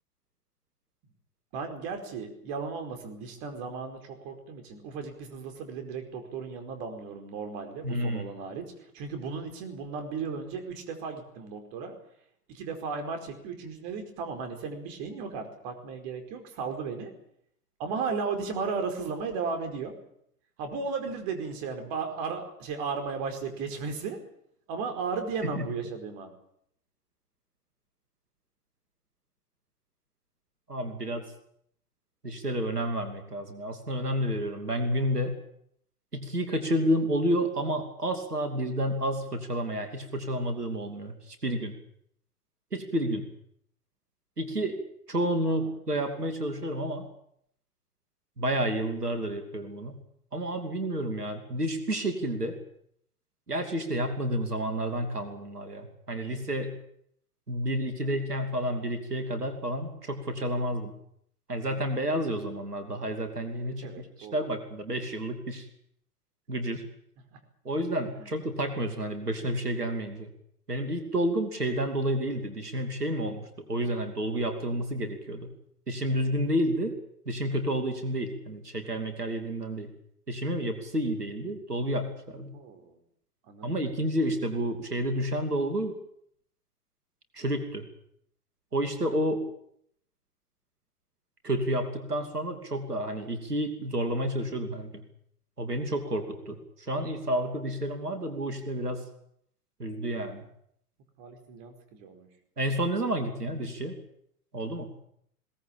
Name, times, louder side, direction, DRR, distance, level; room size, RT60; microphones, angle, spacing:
voice 1, 1.5-12.0 12.5-17.1 17.8-19.9 20.6-24.2 24.7-26.3 45.5-45.7 63.8-64.5 67.3-67.4 68.2-68.3 82.5-83.0 83.4-83.9 101.2-102.3, right 5 dB, 40° right, 6 dB, 4.9 m, -35 dB
voice 2, 7.8-8.2 25.4-25.7 30.7-31.2 32.2-35.4 36.1-41.7 42.7-43.3 44.4-44.8 45.1-47.1 48.4-49.9 50.3-52.6 53.5-56.7 57.5-60.9 61.5-65.7 66.5-66.9 67.6-70.3 70.7-75.5 75.9-76.9 77.3-79.9 80.3-82.5 83.6-86.0 87.3-87.8 88.7-89.4 91.4-95.0 95.6-99.0 99.8-100.4 102.6-103.9 104.5-104.9, right 1 dB, 90° right, 7 dB, 2.9 m, -30 dB
21.5 x 18.5 x 8.8 m, 0.70 s
figure-of-eight pair, 105°, 45 cm